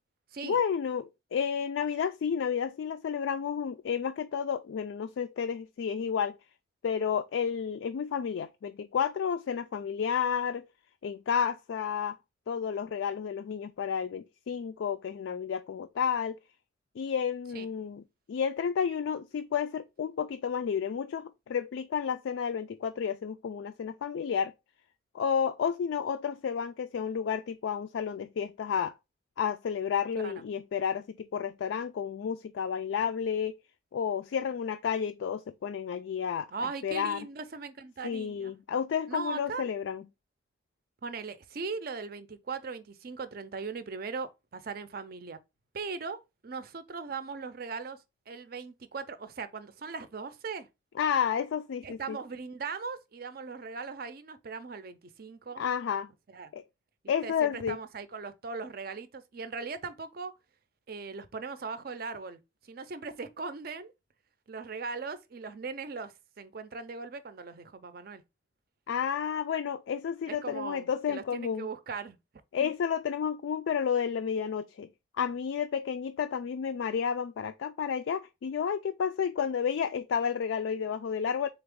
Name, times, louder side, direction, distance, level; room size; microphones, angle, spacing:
voice 1, 0.4-6.4 6.8-10.6 11.0-12.2 12.5-16.4 17.0-24.5 25.1-28.9 29.4-33.5 33.9-37.3 38.0-40.0 51.0-52.2 55.6-56.1 56.5-56.6 57.1-57.8 68.9-71.7 72.5-74.9 75.2-81.5, left 7 dB, 75° left, 0.3 m, -31 dB
voice 2, 36.5-38.5 39.1-39.7 41.0-45.4 45.7-48.0 48.3-50.7 51.8-55.6 56.3-56.5 57.2-60.3 60.9-62.4 62.6-63.9 64.5-68.2 70.3-72.2 72.6-72.7, right 4 dB, 50° right, 0.5 m, -39 dB
3.9 x 3.4 x 3.6 m
head